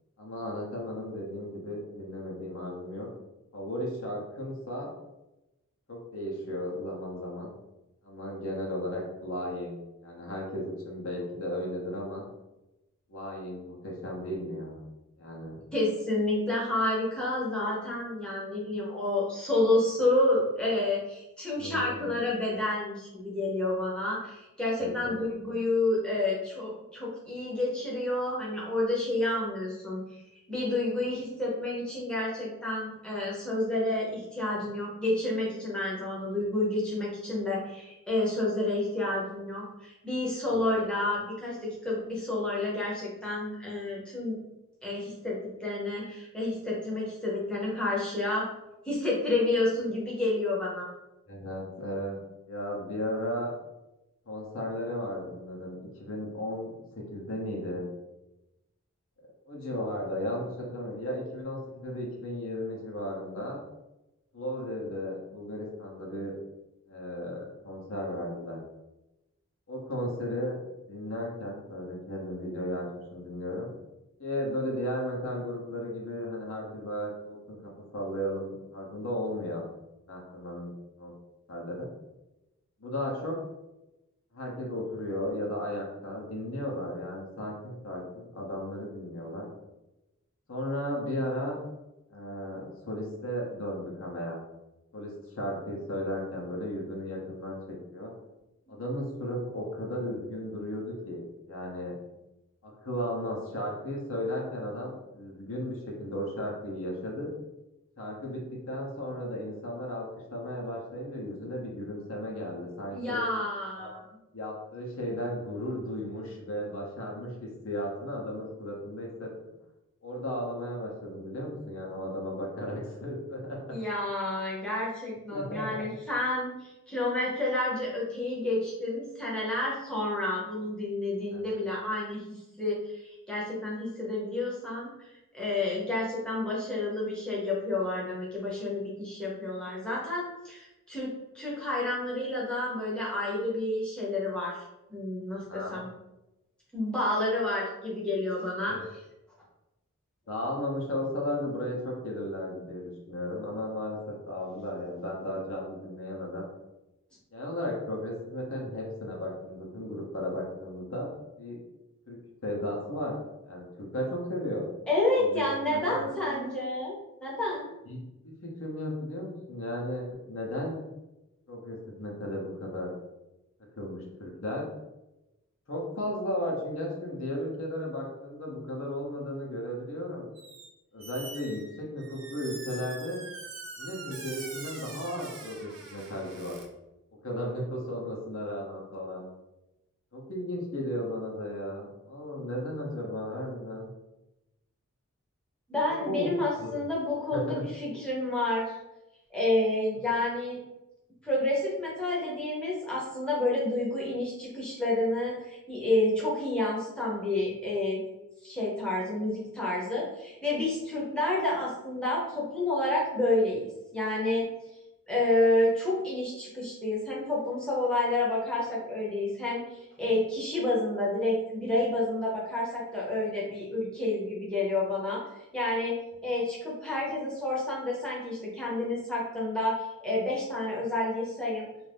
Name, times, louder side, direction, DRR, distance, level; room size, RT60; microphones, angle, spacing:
voice 1, 0.2-3.1 3.5-4.9 5.9-7.5 8.0-12.2 13.1-14.9 15.2-15.6 21.6-22.1 24.8-25.1 51.3-52.2 52.5-53.5 54.3-57.9 59.5-63.6 64.3-66.3 66.9-68.6 69.7-73.7 74.2-79.6 80.1-80.7 81.0-81.1 81.5-81.9 82.8-83.4 84.3-89.5 90.5-91.6 92.1-94.4 94.9-98.1 98.7-101.2 101.5-101.9 102.6-107.3 108.0-108.4 108.7-113.2 113.8-113.9 114.3-119.5 120.0-123.7 125.3-125.6 131.3-131.4 145.5-145.8 148.7-148.8 150.3-156.5 157.3-161.1 161.4-161.6 162.1-162.2 162.4-163.1 163.4-164.6 165.2-165.4 165.7-166.1 167.9-168.0 168.2-170.8 171.5-172.9 173.7-174.7 175.7-180.3 180.9-183.2 183.8-186.6 187.2-189.2 190.1-193.9 196.0-196.3 196.6-196.9 197.3-197.6, left 1 dB, 65° left, -2 dB, 0.8 m, -35 dB
voice 2, 15.7-30.0 30.5-44.4 44.8-48.5 48.8-50.9 98.7-98.8 112.9-114.0 123.7-126.5 126.9-132.8 133.0-134.9 135.3-144.6 144.9-145.9 146.7-148.7 164.9-167.7 195.7-198.6 199.3-200.6 201.2-208.0 208.4-214.5 215.1-219.6 220.0-225.2 225.5-226.0 226.2-231.7, left 2 dB, 5° left, -6 dB, 0.7 m, -29 dB
Squeak, 180.4-180.7 181.0-186.6, right 3 dB, 55° right, 0.6 m, -44 dB
2.5 x 2.5 x 3.3 m, 0.95 s
head